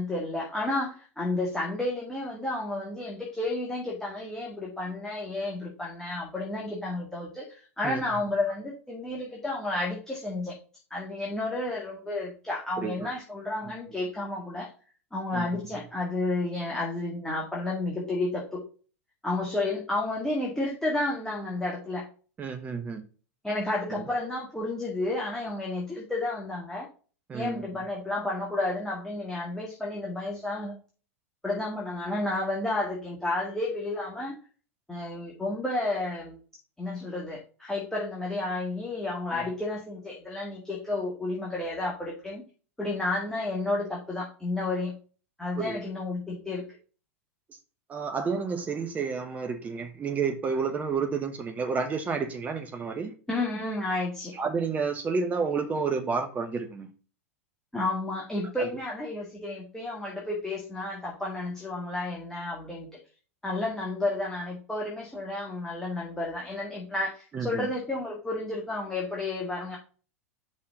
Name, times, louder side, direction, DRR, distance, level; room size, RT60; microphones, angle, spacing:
voice 1, 0.0-10.6 10.9-14.7 15.1-18.6 19.2-22.1 23.4-26.9 27.3-30.7 31.4-34.4 34.9-36.4 36.8-42.4 42.8-44.9 45.4-46.7 53.3-54.3 57.7-62.9 63.4-69.8, left 2 dB, 5° left, -4 dB, 1.9 m, -31 dB
voice 2, 12.8-13.1 15.3-15.5 22.4-23.0 23.9-24.0 27.3-27.7 39.3-39.4 45.6-45.8 47.9-53.1 54.3-56.9 58.6-58.7 67.3-67.7, right 5 dB, 20° right, 7 dB, 1.0 m, -30 dB
5.7 x 4.2 x 6.2 m, 0.37 s
figure-of-eight pair, 90°, 8 cm